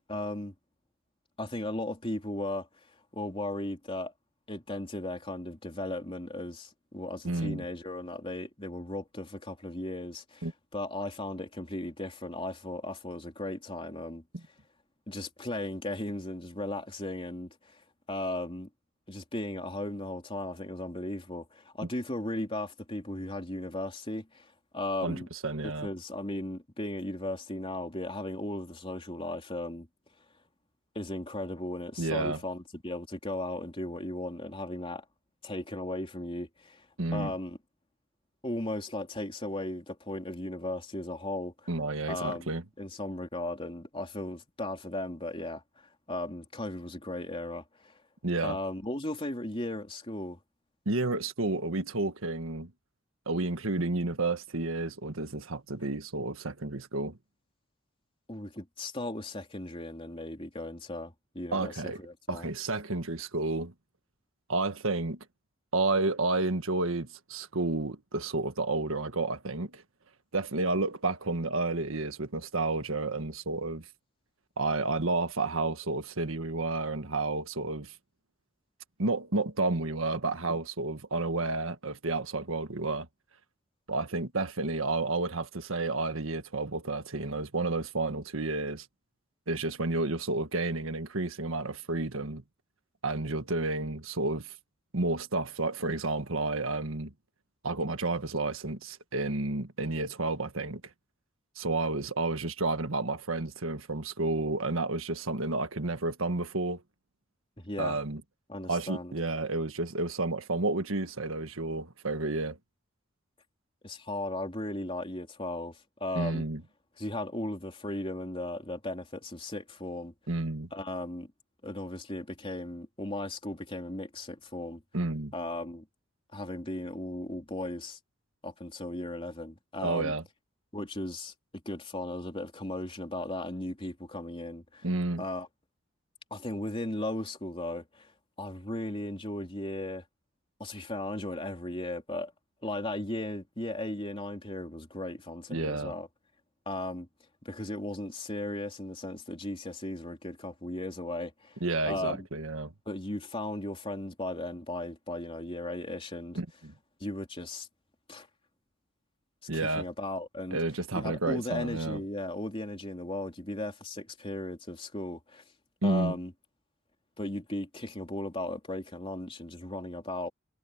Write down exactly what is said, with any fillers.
Um, I think a lot of people were were worried that it dented their kind of development as well, as a Mm, teenager, and that they they were robbed of a couple of years. But I found it completely different. I thought I thought it was a great time. Um, just playing games and just relaxing and um, just being at home the whole time. I think it was unbelievable. I do feel really bad for the people who had university, um, one hundred percent, yeah. because I mean, being at university now, be it having all of the social life, um, is incredible, and it's so Yeah. fun to be able to go out and do what you want, and having that taken away from you, Mm. um, almost like takes away the point of university as a whole, Oh, yeah, um, exactly. in some regard, and I feel bad for them, but yeah, um, COVID was a great era. Yeah. Um, what was your favorite year at school? Year at school, are we talking, are we including university years, or does this have to be sort of secondary school? Or we could start with secondary and then maybe go into university if Okay. we have Okay, time. secondary school. I think I I enjoyed school the sort of the older I got, I think. Definitely I look back on the earlier years with nostalgia and sort of I I laugh at how sort of silly we were and how sort of not not dumb we were, but how sort of unaware of the outside world we were. But I think definitely I, I would have to say either year twelve or thirteen. Those one of those final two years is just when you're you're sort of gaining an increasing amount of freedom and you're doing sort of more stuff. Like for example, I um I got my driver's license in in year twelve, I think. So I was I was just driving about my friends to and from school, and that was just something that I could never have done before. Yeah, Um, I I should, understand. yeah, it was just it was so much fun. What would you say though is your favorite year? It's hard. I really like year twelve. Um, Mm, because you had all of the freedom and the the benefits of sixth form. mm, Um, and obviously it became, well, my school became a mixed sixth form. mm. Um, having been all all boys up until year eleven. Oh Um, yeah. which was a good fun. There was a bit of commotion about that and new people coming in. Mm, Uh, I think within lower school though, I really enjoyed year. Well, to be fair, I enjoyed every year, but like that year, year eight, year nine period was great fun to me as yeah. well. Um, because it wasn't serious in the sense that G C S Es were a good couple years away. Yeah, Um, exactly. Yeah. but you'd found your friends by then, by by you know year eight-ish, and Mm. you were just just kicking Yeah. about, It and was just you having a had all great the time. energy, Yeah. yeah, all the energy in the world. You'd be there for six periods of school. Mm. Um, but you'd be kicking a ball about at break and lunch and just running about.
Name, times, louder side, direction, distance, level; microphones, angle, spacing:
voice 1, 0.1-0.5 1.4-2.7 3.1-4.1 4.5-10.5 10.7-14.2 15.1-17.8 18.1-18.7 19.1-25.3 25.6-29.9 31.0-35.0 35.4-36.9 37.1-37.6 38.4-41.5 42.1-42.5 42.8-45.6 46.1-47.9 48.4-50.4 58.3-62.5 107.6-108.0 108.5-109.1 113.8-116.4 117.0-120.1 120.7-121.3 121.6-124.8 125.3-125.9 126.3-128.0 128.4-130.1 130.7-131.3 131.7-134.9 135.2-135.5 136.3-138.1 138.4-140.0 140.6-142.3 142.6-146.1 146.7-147.1 147.5-151.6 151.9-152.3 152.9-156.4 157.0-157.7 158.1-158.3 159.5-160.6 161.0-165.4 165.8-166.3 167.2-170.3, left 1 dB, 25° left, 3.4 m, -36 dB
voice 2, 7.2-7.6 10.4-10.5 14.3-14.4 25.0-25.9 32.0-32.4 37.0-37.3 41.7-42.6 48.2-48.6 50.8-52.7 53.3-57.2 61.5-62.0 62.3-63.7 64.5-65.2 65.7-69.8 70.3-73.8 74.6-77.9 79.0-83.1 83.9-88.9 89.5-92.4 93.0-94.5 94.9-97.1 97.6-100.8 101.5-106.8 107.8-108.2 108.7-112.6 116.1-116.6 120.3-120.7 124.9-125.3 129.8-130.2 134.8-135.2 145.5-145.9 151.6-152.7 156.3-156.7 159.5-159.9 160.5-162.0 165.8-166.1, right 2 dB, 80° right, 1.6 m, -31 dB
head